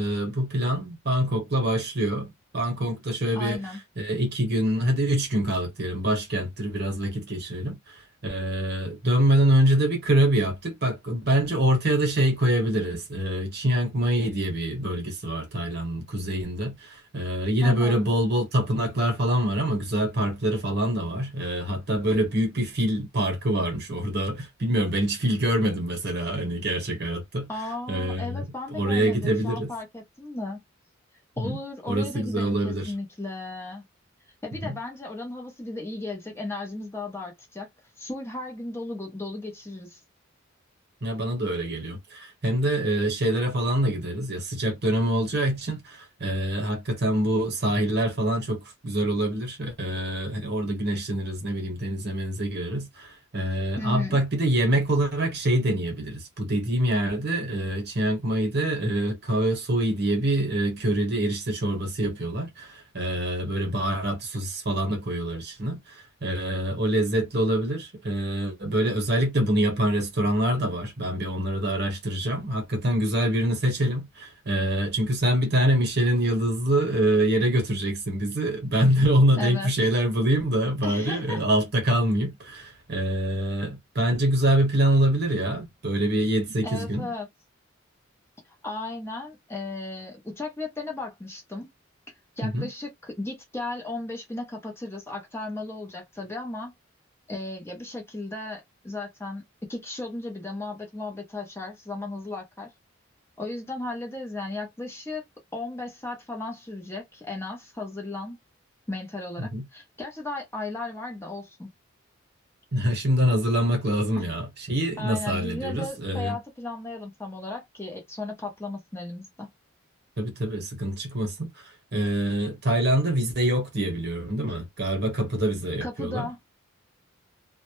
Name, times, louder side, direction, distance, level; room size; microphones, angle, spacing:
voice 1, 0.0-27.5 27.9-28.5 28.7-29.7 31.4-31.6 31.9-32.9 34.6-34.8 41.0-87.1 92.4-92.7 109.4-109.6 112.7-116.4 120.2-126.3, right 1 dB, 55° right, 0.9 m, -25 dB
voice 2, 3.3-3.8 17.6-18.0 27.5-30.6 31.4-33.8 34.4-37.7 38.0-40.0 53.8-54.2 79.4-79.7 80.8-81.4 86.6-87.3 88.5-91.7 92.4-96.7 97.3-99.4 99.7-102.7 103.4-105.2 105.5-108.4 108.9-111.7 115.0-119.5 125.8-126.4, left 2 dB, 10° left, 0.6 m, -35 dB
2.1 x 2.0 x 3.0 m
head